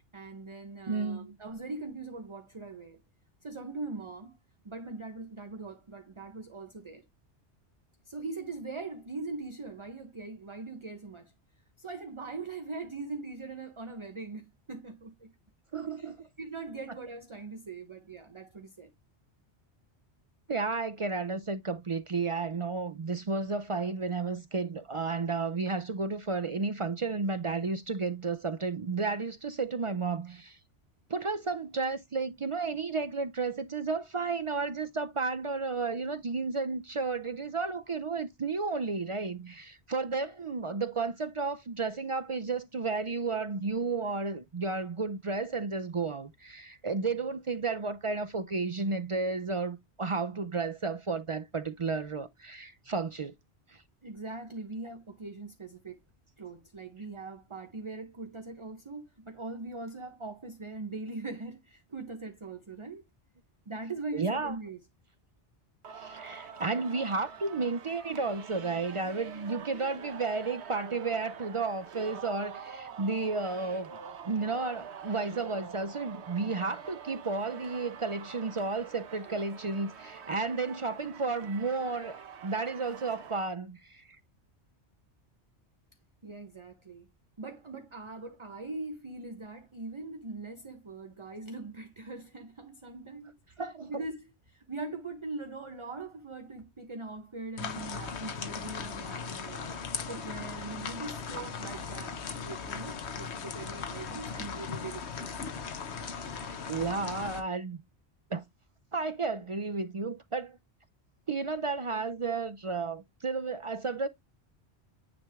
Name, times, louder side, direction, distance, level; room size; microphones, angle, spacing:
voice 1, 0.1-3.0 3.4-4.4 4.6-7.0 8.1-11.3 11.8-15.3 16.0-16.1 16.4-18.9 54.0-56.0 56.4-63.0 63.7-64.8 86.2-87.1 87.4-93.6 93.9-105.0, right 3 dB, 30° right, 0.9 m, -41 dB
voice 2, 0.9-1.4 15.7-16.3 16.9-17.0 20.5-30.6 31.1-53.3 53.7-53.8 64.1-64.6 65.9-74.0 74.3-84.1 93.6-93.9 106.7-107.8 108.3-108.4 108.9-110.6 111.3-114.1, right 4 dB, 45° right, 0.4 m, -32 dB
Singing, 65.8-83.4, right 7 dB, 75° right, 1.1 m, -46 dB
sound 1, 97.6-107.4, left 6 dB, 75° left, 1.2 m, -38 dB
9.5 x 3.2 x 3.4 m
omnidirectional pair, 1.1 m